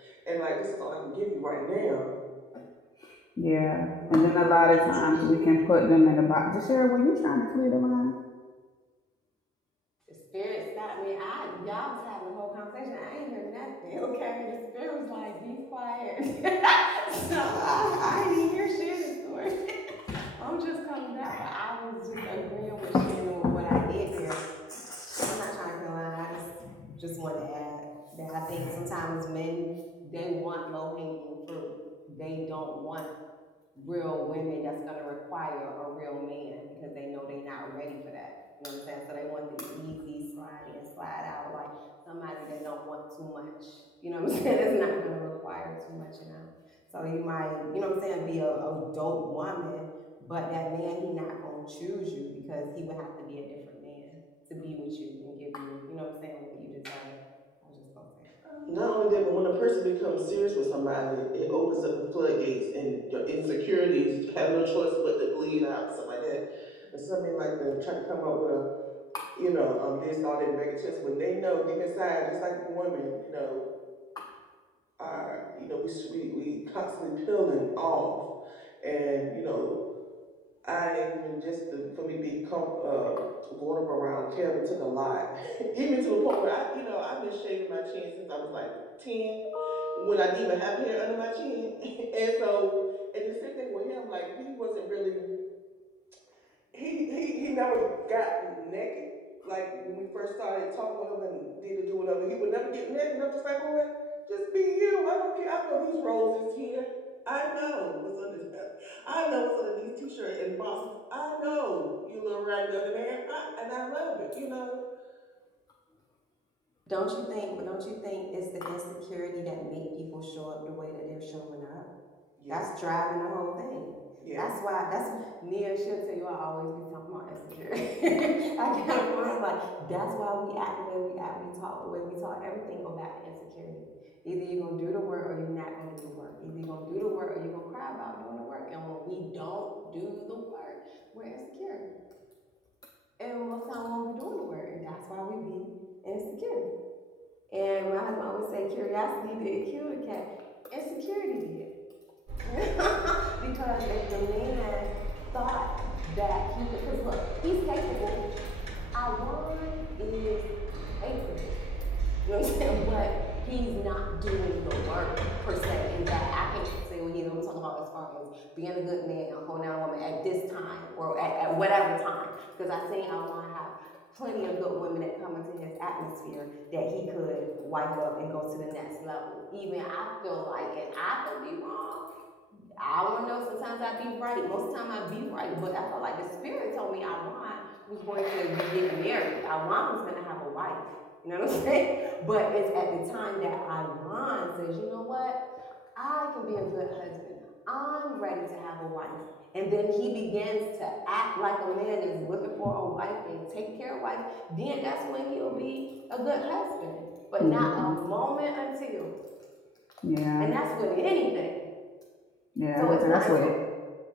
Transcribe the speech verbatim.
And like, this is all I can give you right now. Yeah, and then a lot of times we can put them in a box. Deshara, were you trying to clear the line? The spirit stopped me. I, y'all was having a whole conversation. I ain't heard nothing, okay? The spirit was like, be quiet. So I, I didn't hear Shannon's story. I'm just coming back. I was just agreeing with Shannon with what I did here. I'm not trying to lie. I just, just want to add that I think sometimes men, they want low-hanging fruit. They don't want real women that's going to require a real man because they know they're not ready for that. You know what I'm saying? So they want the easy slide in, slide out, like somebody that don't want too much. You know what I'm saying? It's not going to require too much of them. So you might, you know what I'm saying, be a, a dope woman, but that man, he not going to choose you because he would have to be a different man to be with you and give you, you know what I'm saying, what you desire. I was just going to say. Not only that, but when a person becomes serious with somebody, it opens up the floodgates and your insecurities have no choice but to bleed out or something like that. And some men like to try to come up with a, you know, um, this, all that, to make a chance, but they know deep inside, just like women, you know, are, you know, we we, we constantly peeling off. And, you know, I even just, to, for me to be com- uh, vulnerable around Kevin took a lot. Even to the point where, I, you know, I've been shaving my chin since I was like ten, when I didn't even have hair under my chin. And so, and the same thing with him, like, he wasn't really, he he, he never got naked. Like, when we first started talking with him and did to do whatever, he would never get naked. I'm just like, boy, just be you. I don't care. I know these roses here. I know what's under I know what's under these t-shirts and bosses. I know you little ragdugger man, I, and I love it, you know. Don't you think, but don't you think it's the insecurity that make people show up the way that they're showing up? Yes. That's driving the whole thing. Yeah. That's why, that's, Nia should tell you, I always be talking about insecurity. I can't remember, like, that's why we act the way we act, we talk the way we talk, everything go back to insecurity. Either you're going to do the work or you're not going to do the work. Either you're going to do the work or you're going to cry about doing the work. And when we don't do the work, we're insecure. And most of the time when we're doing the work, and that's why we be insecure. And my husband always say, curiosity didn't kill the cat. Insecurity did. Because if the man thought that he could, because look, he's capable. Our is capable. You know what I'm saying? But he's not doing the work per se, and that I can't say what he's I'm talking about as far as being a good man and holding down a woman at this time or at, at whatever time. Because I think I want to have plenty of good women that come into his atmosphere that he could wipe up and go to the next level. Even I feel like, and I could be wrong. I don't know, sometimes I be right. Most of the time I be right, but I feel like the spirit told me I want was going to get married. I want was going to have a wife. You know what I'm saying? But it's at the time that Iran says, you know what? I can be a good husband. I'm ready to have a wife. And then he begins to act like a man is looking for a wife and take care of a wife. Then that's when he'll be a good husband. But mm-hmm. not a moment until. Yeah. And that's with anything. Yeah, so it's that's not, what it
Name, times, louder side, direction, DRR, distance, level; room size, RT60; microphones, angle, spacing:
voice 1, 0.0-2.1 4.7-5.6 58.4-68.6 69.4-73.6 75.0-78.2 78.4-79.8 80.6-83.2 83.5-88.7 89.0-92.8 93.1-95.3 96.7-99.1 99.4-103.9 104.3-106.9 107.3-114.8 122.4-122.7 124.2-124.6, right 1 dB, 15° right, -5 dB, 1.5 m, -30 dB
voice 2, 3.4-8.1 20.1-20.3 21.3-21.4 22.1-22.3 22.8-23.2 23.4-23.9 24.3-24.5 24.7-25.4 26.3-26.4 28.6-28.7 69.1-69.2 89.5-90.1 118.6-118.7 174.4-174.5 188.1-189.3 207.4-207.9 210.0-210.5 212.6-213.5, left 2 dB, 20° left, 2 dB, 0.4 m, -26 dB
voice 3, 4.0-4.5 10.3-24.4 25.2-26.4 27.0-27.8 28.1-29.7 30.1-31.7 32.2-33.1 33.8-38.3 38.6-41.7 42.1-43.4 44.0-46.4 46.9-49.8 50.3-53.5 53.7-54.0 54.5-57.1 116.9-118.8 119.1-119.8 120.1-121.8 122.5-123.9 124.3-125.1 125.4-133.8 134.2-139.7 139.9-140.8 141.1-141.8 143.2-145.7 146.0-146.6 147.5-150.2 150.7-151.6 152.4-154.9 155.3-155.7 156.1-158.2 158.9-160.4 161.0-161.5 162.3-163.2 163.5-165.1 165.4-168.2 168.6-172.3 172.6-173.7 174.2-176.4 176.7-179.2 179.5-182.0 182.5-187.6 187.9-190.8 191.2-195.4 196.0-197.3 197.7-199.2 199.5-205.8 206.1-207.0 207.3-209.1 210.4-211.5 212.8-213.5, equal, 5° left, -4 dB, 1.2 m, -33 dB
sound 1, 152.3-166.8, right 2 dB, 40° right, 1.3 m, -34 dB
7.3 x 3.1 x 2.3 m, 1.5 s
cardioid pair, 110°, 17 cm